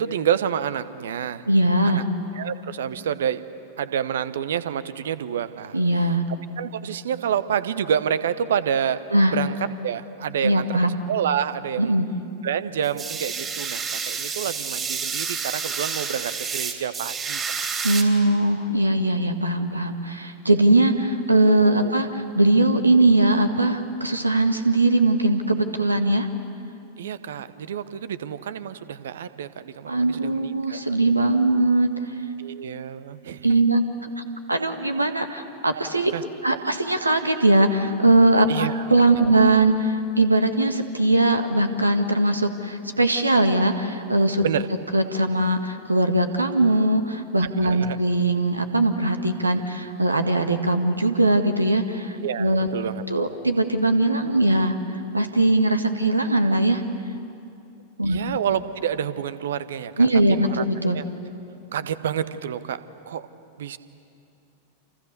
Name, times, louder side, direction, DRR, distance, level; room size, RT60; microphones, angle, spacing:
voice 1, 0.0-1.4 1.8-2.0 2.3-3.4 3.8-5.8 6.6-9.0 9.3-9.6 9.8-11.9 12.4-17.7 21.6-21.9 27.0-31.0 32.4-33.5 36.1-36.6 38.5-38.8 39.2-39.3 44.4-44.7 47.6-48.0 52.2-53.0 58.0-60.6 60.9-61.1 61.7-62.8 63.1-63.3 63.6-63.8, right 9 dB, 60° right, 14 dB, 1.0 m, -28 dB
voice 2, 1.5-2.0 5.7-6.2 9.1-9.4 10.4-11.0 11.8-12.1 17.8-26.3 29.9-31.9 33.4-34.2 34.5-36.1 36.4-44.4 44.9-52.7 53.1-54.8 55.1-56.8 58.0-58.2 60.0-61.0, right 2 dB, 85° right, 7 dB, 1.7 m, -20 dB
sound 1, 12.8-18.0, right 5 dB, 20° right, 3.4 m, -29 dB
28.5 x 28.5 x 6.8 m, 2.6 s
figure-of-eight pair, 90°, 0 cm